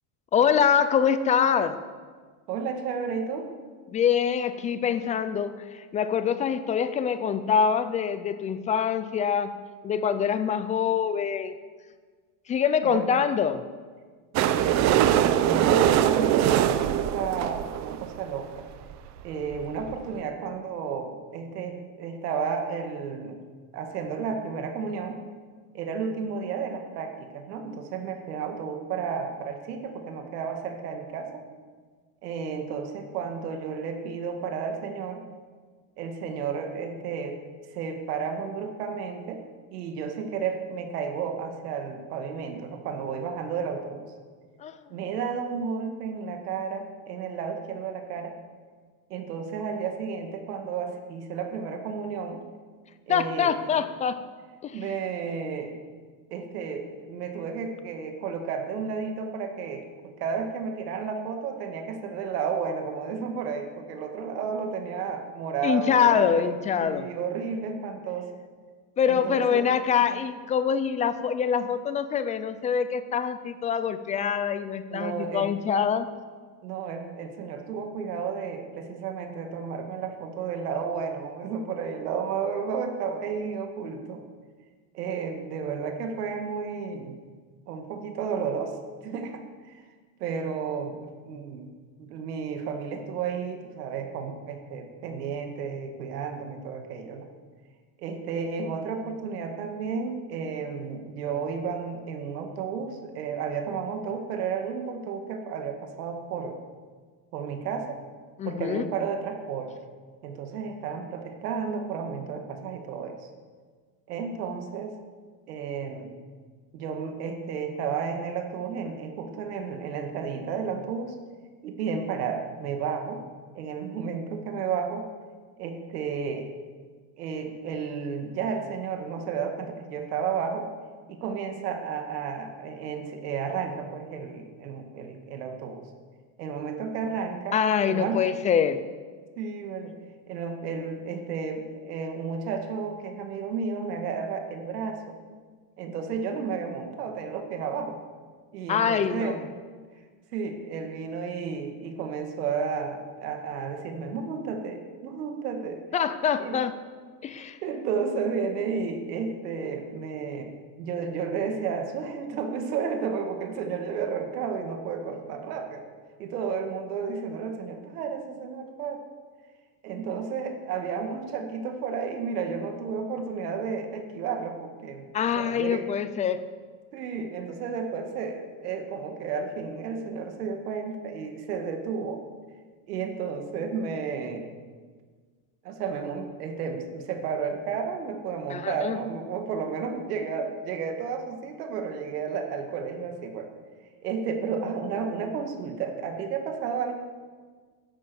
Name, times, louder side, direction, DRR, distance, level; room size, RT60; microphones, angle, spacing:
voice 1, 0.3-1.8 3.9-9.5 9.8-11.5 12.5-13.6 44.6-44.8 53.1-54.2 54.6-54.8 65.6-67.1 69.0-76.1 108.4-108.9 137.5-138.8 148.7-149.4 155.9-156.7 157.2-157.6 175.1-176.4 188.5-189.0, left 7 dB, 20° left, 12 dB, 0.3 m, -25 dB
voice 2, 2.5-3.5 12.8-13.1 14.3-18.7 19.2-23.4 23.7-25.2 25.7-31.4 32.2-35.2 36.0-37.4 37.7-39.4 39.7-44.1 44.9-48.4 49.1-52.4 53.1-53.7 54.7-55.7 56.3-66.4 66.8-68.3 69.1-69.7 70.1-70.2 74.9-75.5 76.6-84.2 84.9-87.2 87.7-89.4 89.7-89.8 90.2-91.7 92.0-97.3 98.0-106.6 107.3-108.0 108.5-109.7 110.2-113.2 114.1-115.0 115.5-116.1 116.7-121.2 121.6-123.2 123.5-125.1 125.6-126.5 127.2-130.7 131.1-135.8 136.4-137.6 137.8-138.3 139.4-139.9 140.3-145.0 145.8-148.0 148.5-149.4 150.3-155.8 156.4-156.6 157.6-160.5 160.8-165.8 166.2-169.0 169.8-175.9 176.9-182.2 182.9-184.5 185.6-193.5 194.0-197.0, right 6 dB, 85° right, 4 dB, 2.2 m, -32 dB
sound 1, 14.4-18.2 18.9-19.0 19.2-19.3 19.4-19.6 19.9-20.0, right 11 dB, 35° right, 0.7 m, -22 dB
13.0 x 10.5 x 7.0 m, 1.5 s
supercardioid pair, 140°, 46 cm